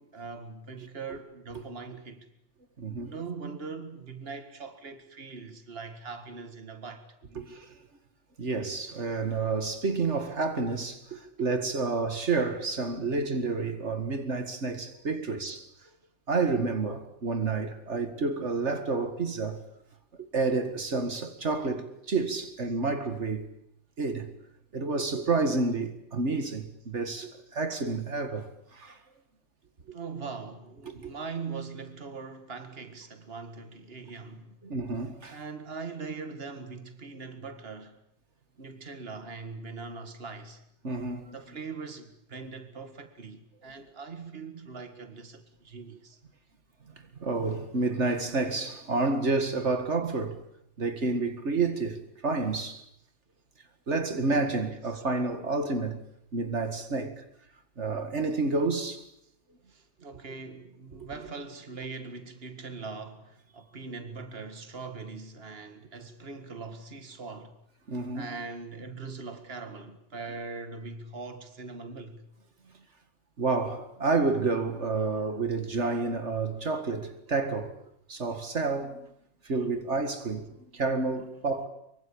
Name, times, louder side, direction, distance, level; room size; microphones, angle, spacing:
voice 1, 0.0-2.3 3.1-7.1 9.1-9.2 15.8-15.9 29.9-34.5 35.3-38.0 38.6-40.6 41.3-46.2 54.7-54.9 59.7-67.6 68.1-72.3 74.9-75.4, right 4 dB, 55° right, 2.2 m, -41 dB
voice 2, 2.8-3.1 7.4-7.7 8.4-15.7 16.3-19.6 20.3-23.4 24.0-24.3 24.7-29.0 29.9-30.0 30.9-31.1 34.6-35.3 40.8-41.3 47.2-50.4 50.8-52.8 53.9-56.0 56.3-57.2 57.8-59.0 67.9-68.3 73.4-77.7 78.1-79.1 79.4-80.5 80.7-81.7, right 3 dB, 80° right, 2.3 m, -29 dB
25.0 x 24.0 x 8.8 m
omnidirectional pair, 1.2 m